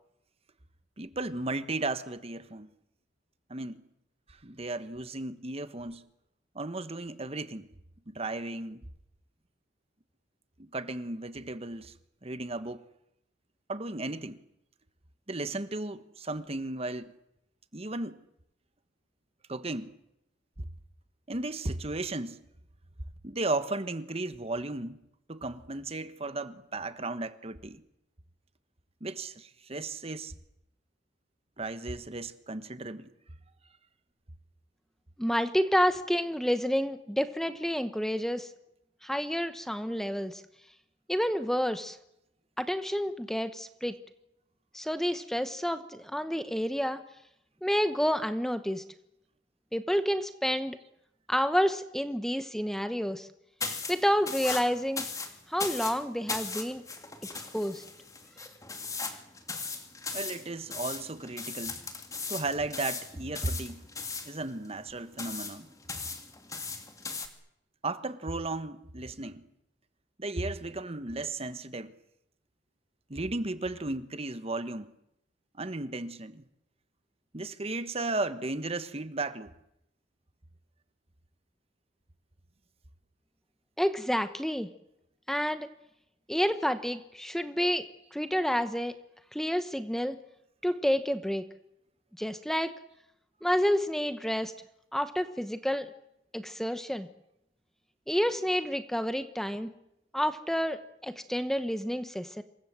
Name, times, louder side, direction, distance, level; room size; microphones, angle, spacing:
voice 1, 1.0-2.7 3.5-3.8 4.4-6.0 6.5-7.7 8.1-8.8 10.7-11.9 12.2-12.8 13.7-14.4 15.3-17.1 17.7-18.2 19.5-19.9 20.6-20.7 21.3-22.4 23.2-25.0 25.3-27.8 29.0-30.3 31.6-33.1 60.1-61.8 62.3-63.8 64.2-65.7 67.8-69.4 70.2-71.9 73.1-74.9 75.5-76.4 77.3-79.5, right 2 dB, 35° right, 1.2 m, -35 dB
voice 2, 35.2-38.5 39.0-40.4 41.1-42.0 42.6-43.9 44.7-47.0 47.6-48.8 49.7-50.8 51.3-53.3 53.9-55.0 55.5-56.8 57.5-57.8 83.8-84.7 85.3-85.7 86.3-87.9 88.1-89.0 89.3-90.2 90.6-91.4 92.2-92.7 93.4-94.5 94.9-95.9 96.3-97.1 98.1-99.7 100.1-102.4, equal, ahead, 1.0 m, -29 dB
sound 1, 53.6-67.3, left 4 dB, 20° left, 2.7 m, -38 dB
27.0 x 23.5 x 7.6 m
head